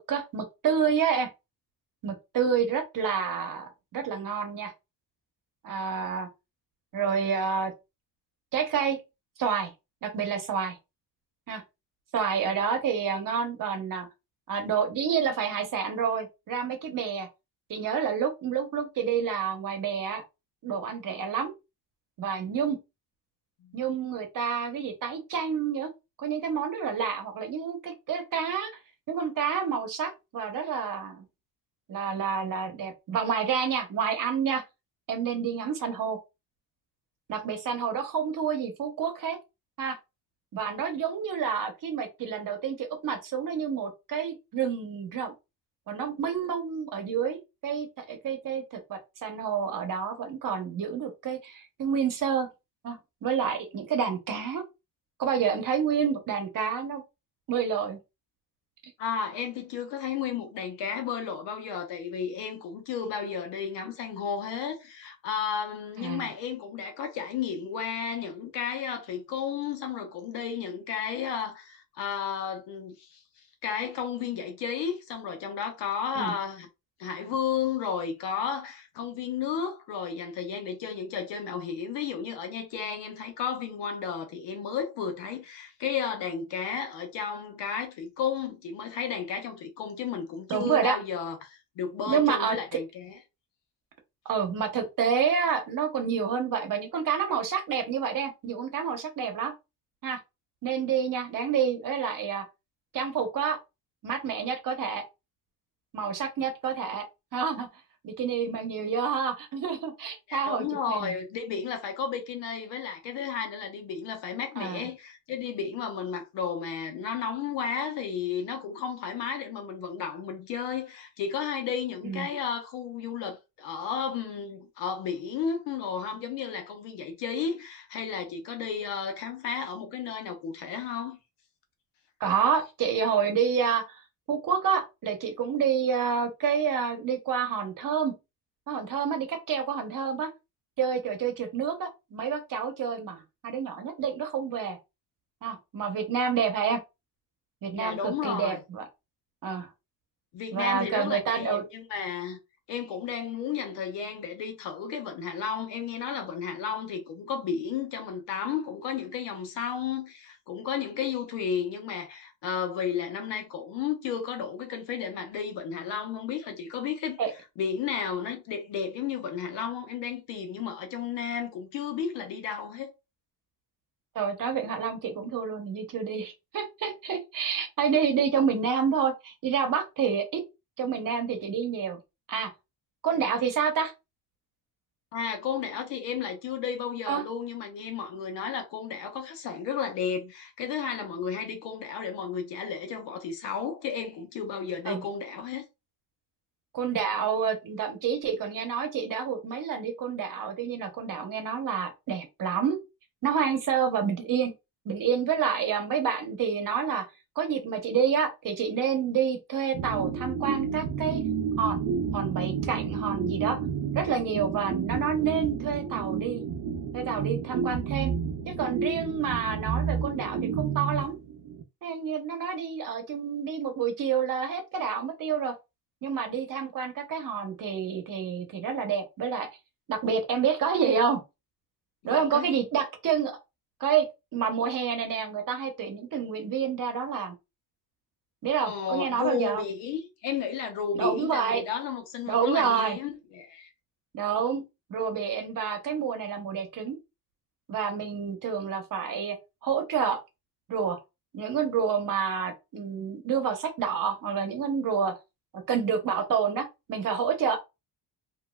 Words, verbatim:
á, mực tươi á em, mực tươi rất là rất là ngon nha. À, rồi à, trái cây, xoài, đặc biệt là xoài ha. Xoài ở đó thì à, ngon. Còn à, à, đồ dĩ nhiên là phải hải sản rồi, ra mấy cái bè. Chị nhớ là lúc lúc lúc chị đi là ngoài bè á, đồ ăn rẻ lắm. Và nhum, nhum người ta cái gì tái chanh nữa, có những cái món rất là lạ, hoặc là những cái cái cá, những con cá màu sắc và rất là là là là đẹp. Và ngoài ra nha, ngoài ăn nha, em nên đi ngắm san hô. Đặc biệt san hô đó không thua gì Phú Quốc hết ha. Và nó giống như là khi mà chị lần đầu tiên chị úp mặt xuống, nó như một cái rừng rậm và nó mênh mông ở dưới. Cái cái cái thực vật san hô ở đó vẫn còn giữ được cái cái nguyên sơ ha. Với lại những cái đàn cá, có bao giờ em thấy nguyên một đàn cá nó bơi lội? À, em thì chưa có thấy nguyên một đàn cá bơi lội bao giờ, tại vì em cũng chưa bao giờ đi ngắm san hô hết. À, nhưng mà À, em cũng đã có trải nghiệm qua những cái ờ, thủy cung, xong rồi cũng đi những cái ờ, ờ, cái công viên giải trí, xong rồi trong đó có ừ, ờ, hải vương, rồi có công viên nước, rồi dành thời gian để chơi những trò chơi mạo hiểm. Ví dụ như ở Nha Trang em thấy có VinWonder, thì em mới vừa thấy cái ờ, đàn cá ở trong cái thủy cung, chỉ mới thấy đàn cá trong thủy cung chứ mình cũng đúng chưa rồi đó. bao giờ được bơi Nhưng mà chung với ở lại đàn cá. ừ mà thực tế á, nó còn nhiều hơn vậy, và những con cá nó màu sắc đẹp như vậy đấy em, nhiều con cá màu sắc đẹp lắm ha. Nên đi nha, đáng đi. Với lại à, trang phục á, mát mẻ nhất có thể, màu sắc nhất có thể ha. Bikini mang nhiều vô ha. Tha hồ Đúng chụp rồi, hình. đi biển là phải có bikini, với lại cái thứ hai nữa là đi biển là phải mát À, mẻ, chứ đi biển mà mình mặc đồ mà nó nóng quá thì nó cũng không thoải mái để mà mình vận động mình chơi. Chỉ có hay đi ừ, những cái ờ, khu du lịch ở ừm, ở biển rồi không, giống như là công viên giải trí, hay là chỉ có đi ờ, khám phá ở một cái nơi nào cụ thể không? có. Chị hồi đi à, Phú Quốc á là chị cũng đi à, cái à, đi qua Hòn Thơm. Có Hòn Thơm á, đi cáp treo qua Hòn Thơm á, chơi trò chơi trượt nước á, mấy bác cháu chơi mà hai đứa nhỏ nhất định nó không về. À, mà Việt Nam đẹp hả em? Việt Dạ Nam cực đúng kỳ rồi. đẹp. Và à, Việt Nam và thì cả rất người là ta đẹp, đầu nhưng mà em cũng đang muốn dành thời gian để đi thử cái Vịnh Hạ Long. Em nghe nói là Vịnh Hạ Long thì cũng có biển cho mình tắm, cũng có những cái dòng sông, cũng có những cái du thuyền, nhưng mà ờ, vì là năm nay cũng chưa có đủ cái kinh phí để mà đi Vịnh Hạ Long. Không biết là chị có biết cái ê, biển nào nó đẹp đẹp giống như Vịnh Hạ Long không? Em đang tìm nhưng mà ở trong Nam cũng chưa biết là đi đâu hết. rồi nói Vịnh Hạ Long chị cũng thua luôn, hình như chưa đi. Hay đi đi trong miền Nam thôi, đi ra Bắc thì ít, trong miền Nam thì chị đi nhiều. À, Côn Đảo thì sao ta? À, Côn Đảo thì em lại chưa đi bao giờ Ờ, luôn, nhưng mà nghe mọi người nói là Côn Đảo có khách sạn rất là đẹp. Cái thứ hai là mọi người hay đi Côn Đảo để mọi người trả lễ cho Võ Thị Sáu, chứ em cũng chưa bao giờ đi ừ. Côn Đảo hết. Côn Đảo ờ, thậm chí chị còn nghe nói, chị đã hụt mấy lần đi Côn Đảo, tuy nhiên là Côn Đảo nghe nói là đẹp lắm, nó hoang sơ và bình yên. Bình yên. Với lại à, mấy bạn thì nói là có dịp mà chị đi á thì chị nên đi thuê tàu tham quan các cái hòn, hòn Bảy Cạnh, hòn gì đó rất là nhiều, và nó nói nên thuê tàu đi, thuê tàu đi tham quan thêm. Chứ còn riêng mà nói về Côn Đảo thì không to lắm. Thế như nó nói đi ở chung đi một buổi chiều là hết cái đảo mất tiêu rồi. Nhưng mà đi tham quan các cái hòn thì thì thì rất là đẹp. Với lại đặc biệt em biết có gì không? Đúng Dạ không? Có có. cái gì đặc trưng ở- cái mà mùa hè này nè, người ta hay tuyển những tình nguyện viên ra đó làm, biết Ờ, không? Có nghe nói bao giờ rùa không? biển, em nghĩ là rùa Đúng biển, tại vì vậy, đó là một sinh vật rất đúng là rồi, hiếm. đúng. Rùa biển, và cái mùa này là mùa đẻ trứng, và mình thường là phải hỗ trợ rùa, những con rùa mà ừm, đưa vào sách đỏ, hoặc là những con rùa cần được bảo tồn đó, mình phải hỗ trợ.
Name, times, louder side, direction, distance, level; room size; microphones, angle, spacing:
voice 1, 0.0-1.3 2.0-4.7 5.6-6.3 6.9-7.7 8.5-9.0 9.4-9.7 10.0-10.8 11.5-11.6 12.1-14.1 14.5-17.3 17.7-20.2 20.6-21.5 22.2-22.8 23.7-25.9 26.2-28.7 29.1-31.2 31.9-34.6 35.1-36.2 37.3-39.4 39.8-40.0 40.5-45.3 45.9-52.5 52.8-54.6 55.2-57.0 57.5-58.0 66.0-66.3 76.1-76.3 90.5-91.0 92.1-92.5 94.2-99.5 100.0-100.2 100.6-102.4 102.9-103.6 104.0-105.0 105.9-107.1 107.3-107.7 108.0-111.1 114.6-114.8 122.0-122.3 132.2-134.0 134.3-138.1 138.7-140.3 140.8-144.8 145.4-146.8 147.6-148.9 149.4-149.7 150.5-151.6 167.2-167.3 174.1-180.4 180.8-182.0 182.3-182.5 183.0-183.9 187.1-187.2 194.9-195.0 196.7-202.8 203.2-204.5 204.8-207.0 207.4-211.2 211.6-211.8 212.1-213.6 213.9-216.4 216.9-218.1 218.5-221.2 221.8-225.6 226.0-229.5 229.9-231.2 232.0-233.4 233.8-237.3 238.4-239.6 240.9-241.6 242.3-243.0 244.1-244.6 244.9-247.0 247.7-249.4 249.6-250.2 250.7-251.0 251.3-255.1 255.7-257.6, right 7 dB, 50° right, 0.9 m, -28 dB
voice 2, 59.0-73.2 73.6-76.7 77.0-93.2 110.3-131.2 147.7-148.6 150.3-152.4 152.7-167.2 167.6-172.9 185.1-195.6 232.0-232.6 238.6-243.7, left 7 dB, 85° left, 0.9 m, -33 dB
sound 1, 209.7-221.6, right 7 dB, 80° right, 0.6 m, -31 dB
3.0 x 2.6 x 2.3 m
cardioid pair, 105°, 41 cm